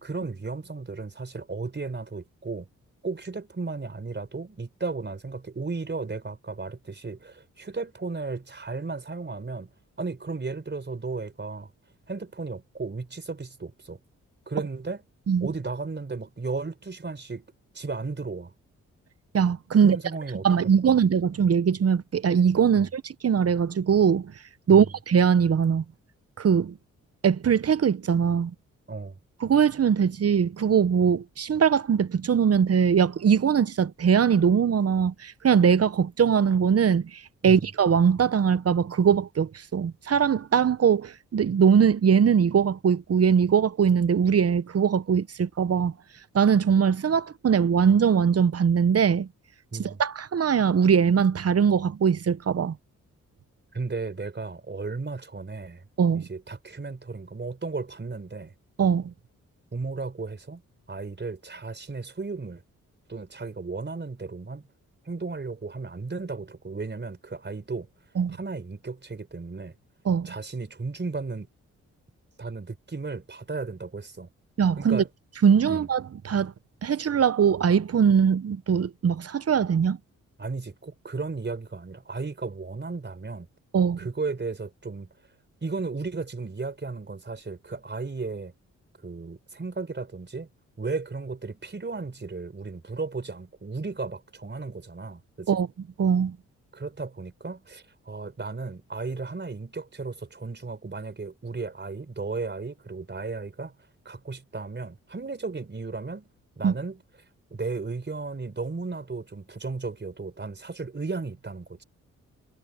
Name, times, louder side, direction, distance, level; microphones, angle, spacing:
voice 1, 0.0-2.7 3.0-9.7 10.0-11.7 12.1-14.0 14.5-15.0 15.4-17.4 17.7-18.5 19.8-20.9 22.7-22.8 24.7-24.9 28.9-29.2 37.4-37.7 49.7-50.0 53.7-55.8 56.1-58.5 59.7-60.6 60.9-62.6 63.1-64.7 65.0-67.9 68.3-69.7 70.2-71.5 72.4-74.3 74.8-75.1 75.7-75.9 80.4-83.5 84.0-85.1 85.6-88.5 89.0-90.5 90.8-95.6 96.7-103.7 104.0-106.3 106.6-107.0 107.5-111.8, right 4 dB, 35° right, 4.3 m, -34 dB
voice 2, 19.3-20.0 20.4-24.3 24.7-25.8 26.4-26.7 27.2-28.5 29.4-45.9 46.3-49.3 50.0-52.7 56.0-56.3 58.8-59.1 68.2-68.4 70.0-70.3 74.6-75.0 75.4-76.5 76.8-80.0 83.7-84.0 95.5-95.7 96.0-96.4 106.6-106.7, right 7 dB, 50° right, 1.0 m, -21 dB
supercardioid pair, 55°, 32 cm